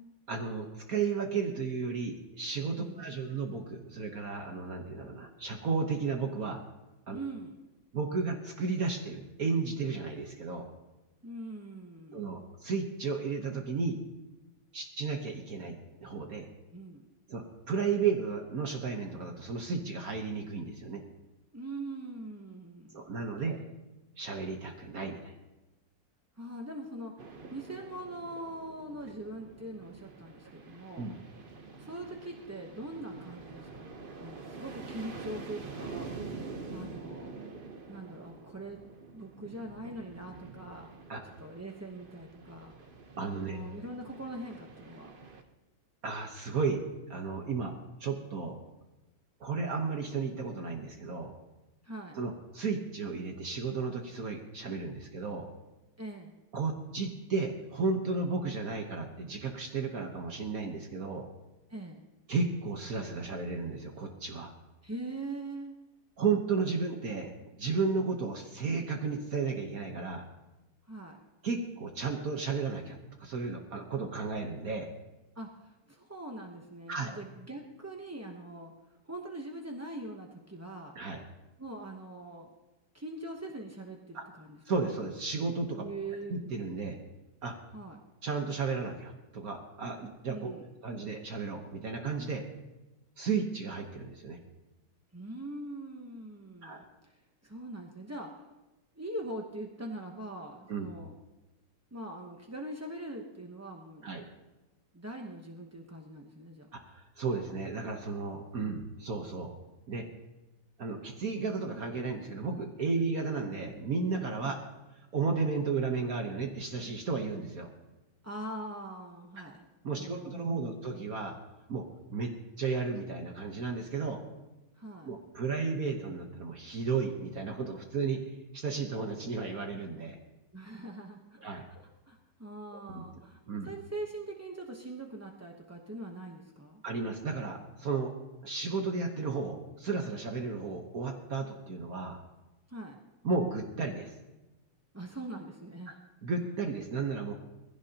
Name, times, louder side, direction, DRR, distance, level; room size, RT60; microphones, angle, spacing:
voice 1, 0.3-6.6 7.1-7.2 7.9-10.7 12.1-14.0 14.7-16.5 17.3-21.0 22.9-23.6 24.2-25.3 29.1-29.2 31.0-31.2 41.1-41.2 43.2-43.6 46.0-46.8 47.1-48.6 49.4-51.3 52.1-55.5 56.5-61.3 62.3-64.5 66.2-67.3 67.6-70.2 71.4-74.9 76.9-77.2 80.9-81.2 84.1-84.2 84.6-85.8 86.3-87.0 87.4-87.5 88.2-90.5 90.8-92.4 93.2-94.4 96.6-96.8 100.7-100.9 104.0-104.2 106.7-109.5 109.9-110.1 110.8-114.5 115.1-117.7 119.4-119.5 119.8-121.4 121.7-124.2 125.0-130.2 131.4-131.6 132.9-133.1 133.5-133.7 136.8-138.1 138.4-142.2 143.2-144.1 146.2-147.3, right 4 dB, 55° right, 3 dB, 1.5 m, -33 dB
voice 2, 2.8-3.2 7.1-7.6 11.2-12.2 16.7-17.1 21.5-23.0 26.4-27.1 27.5-31.1 31.8-33.8 34.1-37.4 37.9-38.8 39.1-42.8 43.4-45.1 51.8-52.1 56.0-56.3 61.7-62.0 64.8-65.7 70.9-71.2 75.4-78.7 79.0-80.9 81.6-82.5 82.9-84.6 85.8-86.5 87.7-88.0 90.3-90.6 95.1-96.8 97.0-97.1 97.4-98.3 99.0-101.1 101.9-104.1 104.9-106.7 114.4-114.6 118.2-119.7 119.9-121.2 124.8-125.1 130.5-136.8 142.7-143.0 144.9-146.0, right 1 dB, 20° right, 1 dB, 0.4 m, -42 dB
sound 1, 27.2-45.4, right 4 dB, 40° right, 0.9 m, -46 dB
20.5 x 16.0 x 2.9 m, 1.1 s
omnidirectional pair, 2.0 m